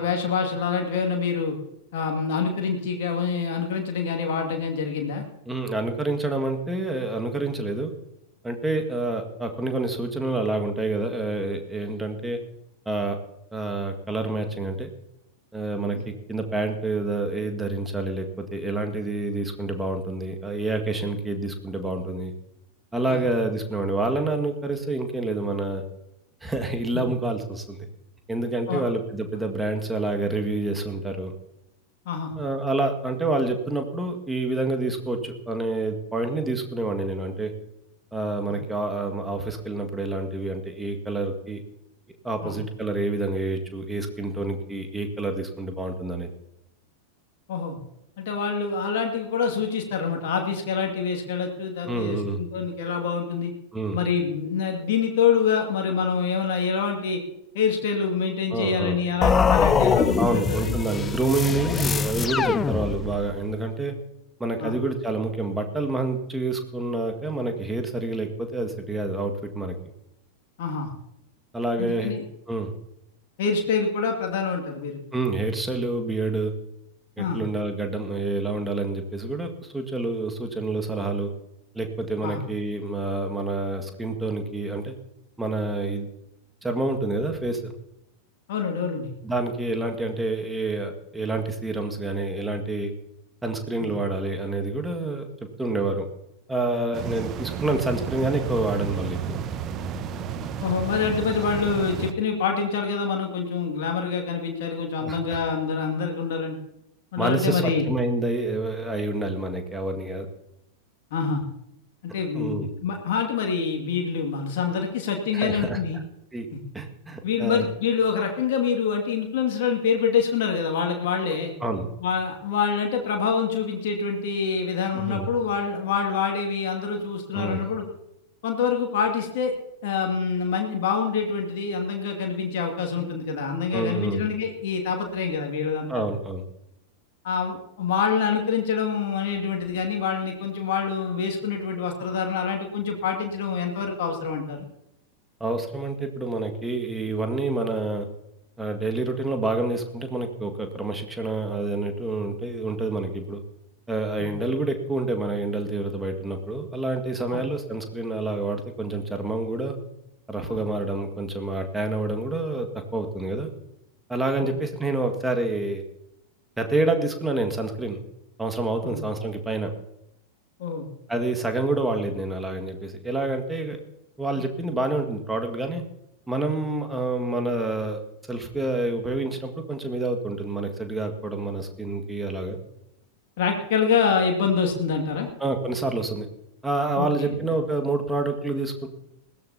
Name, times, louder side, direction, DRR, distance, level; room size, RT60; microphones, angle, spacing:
voice 1, 0.0-1.6 1.9-5.2 15.9-16.0 23.1-23.2 26.9-27.1 28.7-28.8 32.1-32.3 38.5-38.6 42.4-42.6 47.5-47.8 48.2-53.5 53.9-57.2 57.5-60.8 64.6-64.7 70.6-70.9 71.8-72.2 73.4-75.0 77.2-77.4 82.2-82.4 88.5-89.1 93.8-93.9 100.6-106.6 107.1-107.9 111.1-111.4 112.1-116.0 116.5-116.6 117.2-121.5 122.0-127.8 128.4-129.5 129.8-136.1 137.2-144.7 154.2-154.3 157.3-157.4 160.5-160.6 164.4-164.5 168.8-169.0 170.6-170.9 174.4-174.5 183.4-185.3 187.0-187.4, left 6 dB, 50° left, 1 dB, 2.3 m, -26 dB
voice 2, 5.5-7.9 8.4-12.4 12.9-13.2 13.5-14.9 15.5-16.0 16.3-22.3 22.9-25.8 26.4-27.9 28.3-31.3 32.4-37.5 38.1-41.6 42.2-46.3 51.9-52.4 53.7-54.0 58.5-59.0 60.2-64.0 64.4-69.8 71.5-72.1 72.5-72.7 75.1-76.5 77.2-81.3 81.7-84.9 85.4-86.1 86.6-87.7 89.2-92.9 93.4-95.3 95.6-96.1 96.5-99.4 105.0-105.4 107.2-110.3 112.3-112.7 115.3-115.8 116.3-116.5 116.7-117.7 121.3-121.4 121.6-121.9 124.9-125.3 127.3-127.7 133.7-134.2 135.9-136.4 145.4-148.1 148.6-153.4 153.9-159.8 160.3-163.5 164.1-165.8 166.6-168.0 168.4-169.7 171.1-173.8 174.2-175.8 176.3-178.0 178.3-182.6 185.4-186.3 186.6-188.9, right 2 dB, 10° right, 4 dB, 1.9 m, -28 dB
sound 1, 59.2-63.3, left 6 dB, 20° left, 0.4 m, -23 dB
sound 2, 96.9-102.1, right 7 dB, 30° right, 1.0 m, -32 dB
20.5 x 16.0 x 2.9 m, 0.84 s
figure-of-eight pair, 90°, 0 cm